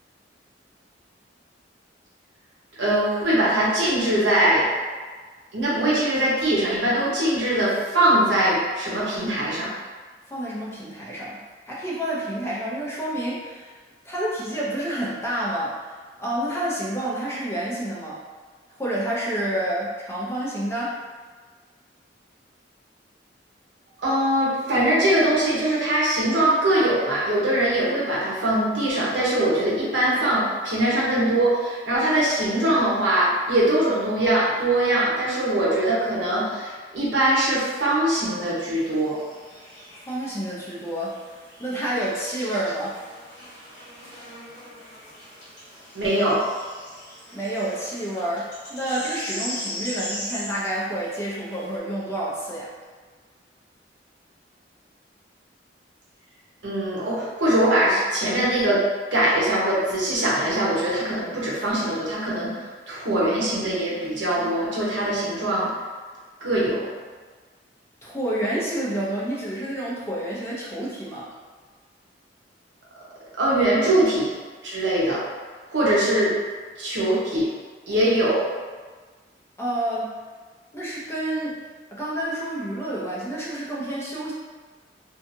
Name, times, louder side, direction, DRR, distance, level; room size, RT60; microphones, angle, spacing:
voice 1, 2.8-4.7 5.5-9.7 24.0-39.2 45.9-46.4 56.6-58.8 59.1-65.7 66.4-66.9 73.4-74.3 74.6-75.2 75.7-76.3 76.8-77.5 77.9-78.4, right 1 dB, 80° right, -6 dB, 0.8 m, -22 dB
voice 2, 10.3-13.8 14.0-18.2 18.8-21.0 40.1-41.2 41.6-43.0 47.3-52.7 68.0-71.3 79.6-80.2 80.7-81.6 81.9-84.3, right 1 dB, 15° left, -7 dB, 0.5 m, -29 dB
sound 1, 38.7-51.8, left 1 dB, 65° left, 1.2 m, -40 dB
2.8 x 2.3 x 2.6 m, 1.4 s
head